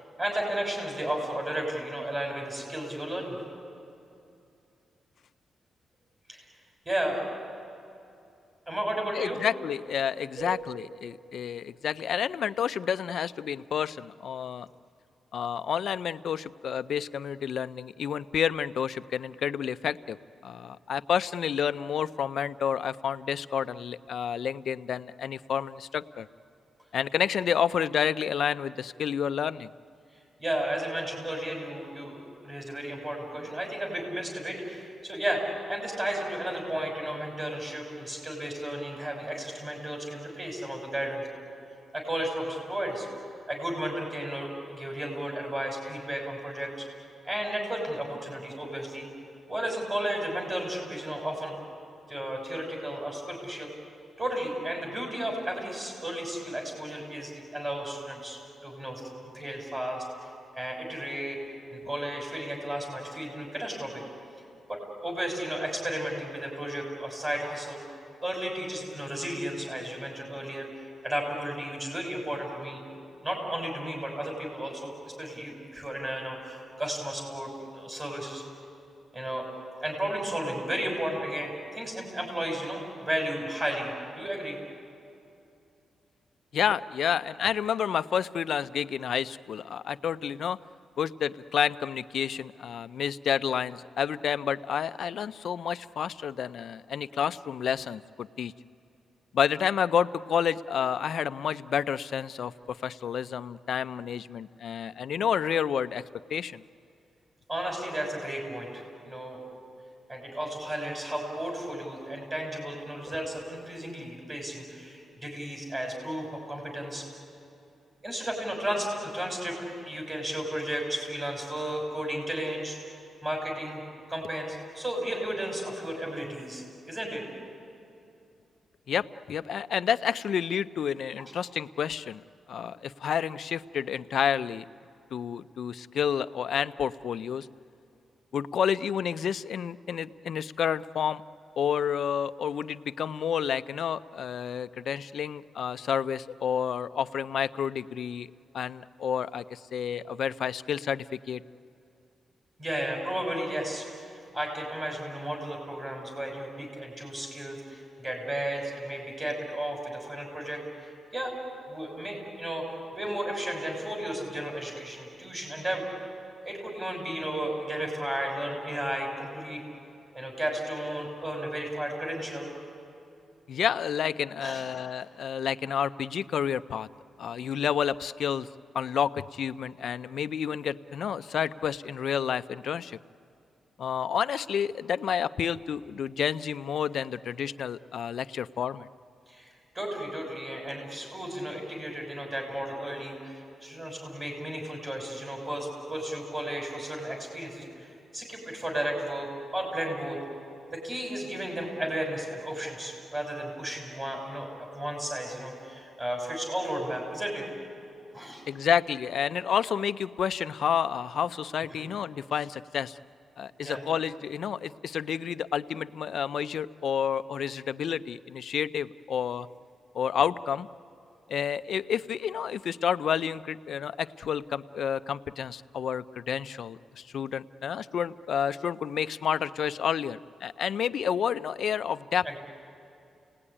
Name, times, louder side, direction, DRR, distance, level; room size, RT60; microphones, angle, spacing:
voice 1, 0.2-3.4 6.3-6.5 6.8-7.2 8.7-9.4 10.4-10.7 11.1-11.4 30.4-41.2 41.9-43.1 43.5-46.8 47.2-49.1 49.5-51.5 52.1-53.7 54.2-61.4 61.7-63.9 64.7-67.8 68.2-72.8 73.2-78.4 79.1-79.4 79.8-84.6 107.5-109.4 110.1-117.0 118.0-119.6 119.8-123.0 123.2-123.8 124.1-127.2 131.2-131.3 152.6-161.3 161.7-162.6 162.9-165.8 166.4-169.6 170.1-172.5 174.4-174.6 189.3-200.2 200.7-207.5 208.1-208.4 211.6-211.8 213.6-213.8 232.2-232.4, right 1 dB, 20° right, 1 dB, 6.5 m, -34 dB
voice 2, 9.1-14.7 15.3-20.2 20.4-26.3 26.9-29.7 86.5-90.6 91.0-98.5 99.3-106.0 106.3-106.6 128.9-132.2 132.5-134.7 135.1-137.5 138.3-141.2 141.6-148.3 148.5-151.4 173.5-176.9 177.2-178.5 178.7-183.0 183.8-188.9 208.5-213.0 213.4-219.5 219.9-220.7 221.3-232.4, left 8 dB, 70° left, 13 dB, 0.5 m, -30 dB
29.5 x 19.0 x 9.9 m, 2.6 s
wide cardioid pair, 135°, 0 cm